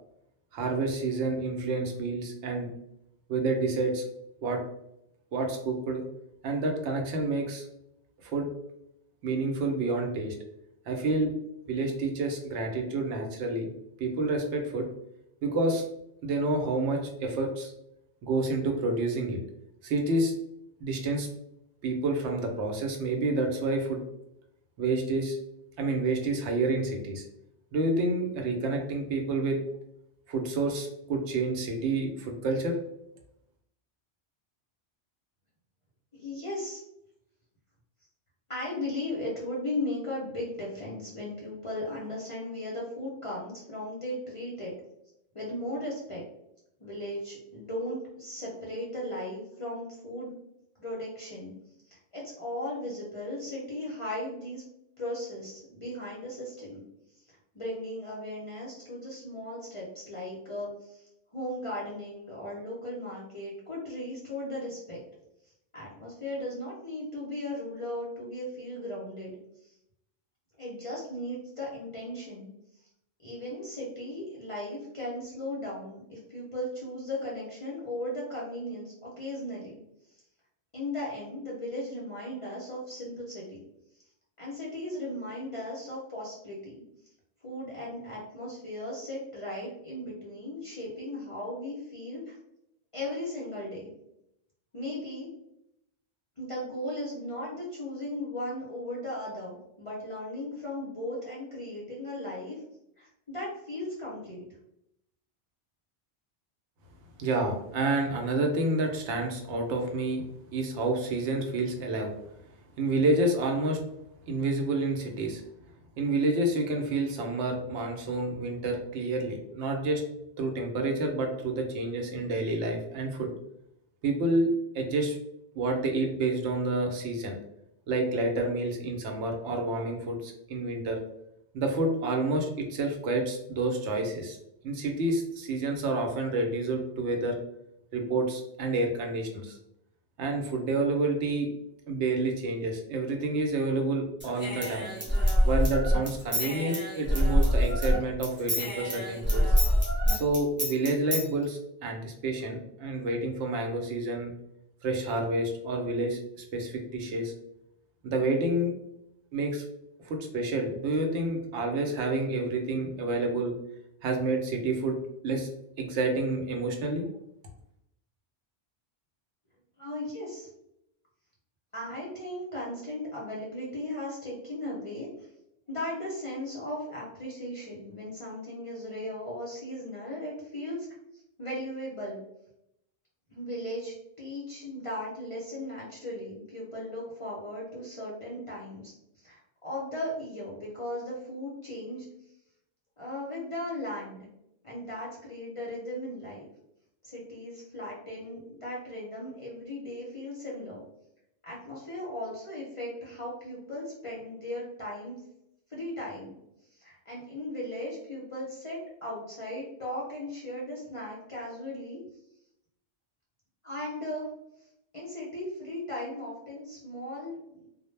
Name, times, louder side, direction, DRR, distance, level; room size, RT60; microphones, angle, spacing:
voice 1, 0.5-2.7 3.3-4.1 4.4-4.6 5.3-6.0 6.4-7.7 8.2-8.5 9.2-10.3 10.9-11.3 11.7-13.7 14.0-14.9 15.4-15.8 16.2-17.7 18.2-19.4 19.8-20.3 20.8-21.3 21.8-24.0 24.8-25.4 25.8-27.3 27.7-29.6 30.3-32.8 107.2-110.2 110.5-112.1 112.8-113.8 114.3-115.4 116.0-120.0 120.4-123.3 124.0-125.2 125.5-127.3 127.9-131.0 131.5-134.4 134.6-137.4 137.9-139.6 140.2-141.5 141.9-144.9 145.4-149.6 150.1-154.3 154.8-157.3 158.0-158.7 159.3-159.6 160.0-163.6 164.0-165.0 165.2-165.5 165.8-167.0, right 2 dB, 80° right, 3 dB, 0.9 m, -29 dB
voice 2, 36.1-36.8 38.5-44.7 45.3-46.3 46.8-50.4 50.8-51.5 51.8-54.6 55.0-56.8 57.3-65.0 65.7-69.7 70.6-72.5 73.2-79.8 80.1-80.2 80.7-83.6 84.4-86.8 87.4-92.4 92.9-93.9 94.7-95.3 96.4-102.6 103.0-104.4 169.8-170.5 171.7-175.3 175.7-180.8 181.4-182.2 183.3-192.1 193.0-194.3 194.6-196.4 197.0-200.8 201.4-205.2 205.7-206.3 206.7-212.0 213.6-214.3 214.9-217.7, left 1 dB, 40° left, -5 dB, 0.5 m, -37 dB
Human voice / Scissors, 144.2-148.0 148.2-151.3, equal, 15° right, 0.4 m, -25 dB
2.0 x 2.0 x 3.1 m, 0.81 s
omnidirectional pair, 1.2 m